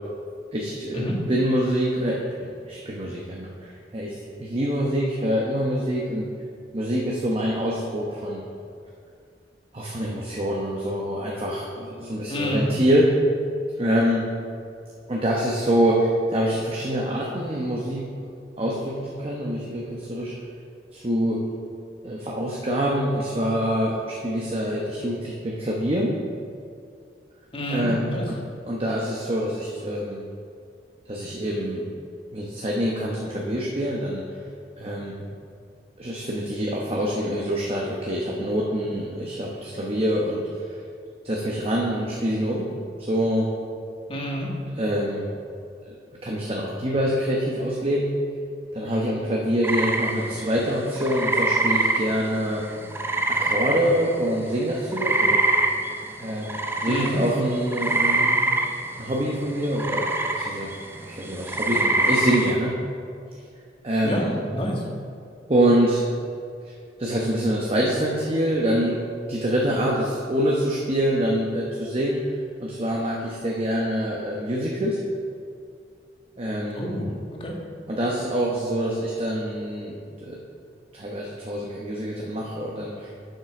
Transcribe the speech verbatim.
Ich äh, Mhm. bin Musik äh, ich bin Musiker. Ja, ich ich liebe Musik, ich höre immer Musik und Musik ist so mein Ausdruck von auch von Emotionen und so, einfach so 'n bisschen Mhm. Ventil. Ähm, und das ist so da habe ich verschiedene Arten, Musik ausdrücken zu können und mich künstlerisch zu, äh, verausgaben. Und zwar spiele ich, seit ich jugendlich bin, Klavier. Mhm. Ähm, und und da ist es so, dass ich ähm, dass ich eben mir die Zeit nehmen kann zum Klavierspielen. Dann, ähm, ich finde die auch Voraussetzungen so statt, okay, ich habe Noten, ich habe das Klavier und setze mich ran und spiele die Noten. So, ähm, kann ich dann auf die Weise kreativ ausleben. Dann habe ich am Klavier direkt noch 'ne zweite Option, und zwar spiele ich gerne Akkorde und singe dazu. Also, äh, Singen ist auch 'n 'n 'n Hobby von mir oder beziehungsweise ich weiß nicht, was Hobby ist. Ich singe gerne. Ähm, Ja, nice. und das ist halt so 'n bisschen das zweite Ventil. Dann die dritte Art ist, ohne zu spielen, dann, äh, zu singen. Und zwar mag ich sehr gerne, äh, Musicals. Ähm, Oh, okay. und da ist es auch so, dass ich dann, äh, teilweise zu Hause mir Musicals mache und dann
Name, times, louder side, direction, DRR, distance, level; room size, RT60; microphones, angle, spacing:
voice 1, 0.5-6.2 6.7-8.4 9.7-13.2 13.8-14.3 15.1-18.1 18.6-20.3 20.9-21.4 22.0-26.1 27.7-28.4 28.7-30.3 31.1-31.9 32.3-34.2 34.8-35.2 36.0-40.6 41.2-42.7 43.0-43.5 44.8-45.2 45.9-46.0 46.2-48.1 48.7-52.6 53.3-55.4 56.2-58.5 59.0-60.7 61.0-62.8 63.8-64.3 65.5-66.0 67.0-69.0 69.3-72.3 72.6-75.0 76.4-76.8 77.9-80.4 80.9-83.1, equal, 35° right, -3 dB, 1.0 m, -25 dB
voice 2, 12.3-12.7 27.5-28.2 44.1-44.5 56.9-57.2 64.0-64.8 76.7-77.6, equal, 30° left, -1 dB, 1.6 m, -28 dB
sound 1, 49.6-54.3 54.6-62.5, right 2 dB, 15° right, 0.6 m, -25 dB
7.8 x 7.4 x 5.9 m, 2.4 s
head